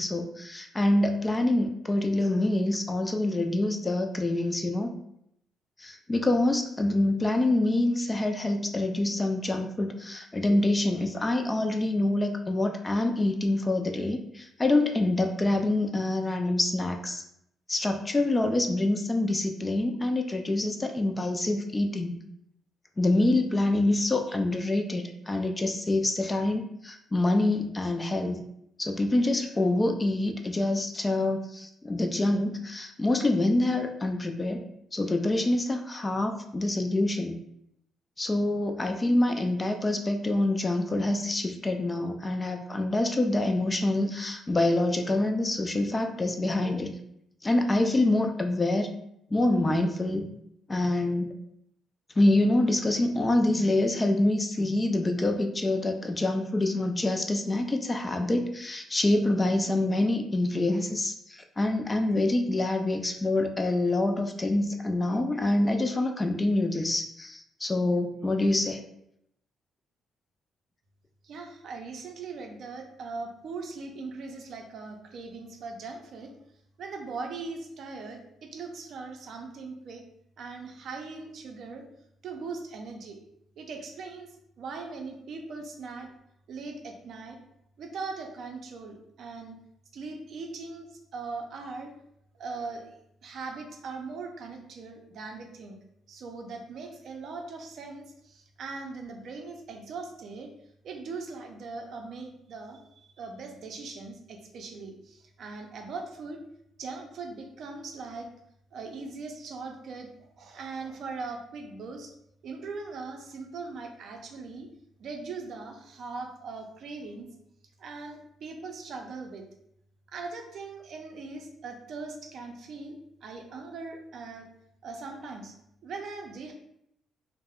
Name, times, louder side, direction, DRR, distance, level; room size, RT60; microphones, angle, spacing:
voice 1, 0.0-4.9 5.8-17.2 17.7-22.2 23.0-28.4 28.8-34.6 34.9-37.4 38.2-46.9 47.4-48.9 49.3-50.3 50.7-51.3 52.2-68.8, left 2 dB, 20° left, 5 dB, 0.3 m, -26 dB
voice 2, 71.2-76.3 76.8-80.0 80.4-81.8 82.2-83.2 83.6-84.3 84.6-86.1 86.5-87.4 87.8-89.6 89.9-90.9 91.1-91.9 92.3-92.9 93.2-95.8 96.1-100.5 100.8-106.4 106.8-108.3 108.7-112.2 112.4-114.7 115.0-117.3 117.8-119.4 120.1-124.5 124.8-125.6 125.8-126.5, right 4 dB, 65° right, 3 dB, 0.5 m, -40 dB
2.2 x 2.0 x 3.4 m, 0.75 s
cardioid pair, 90°, 0 cm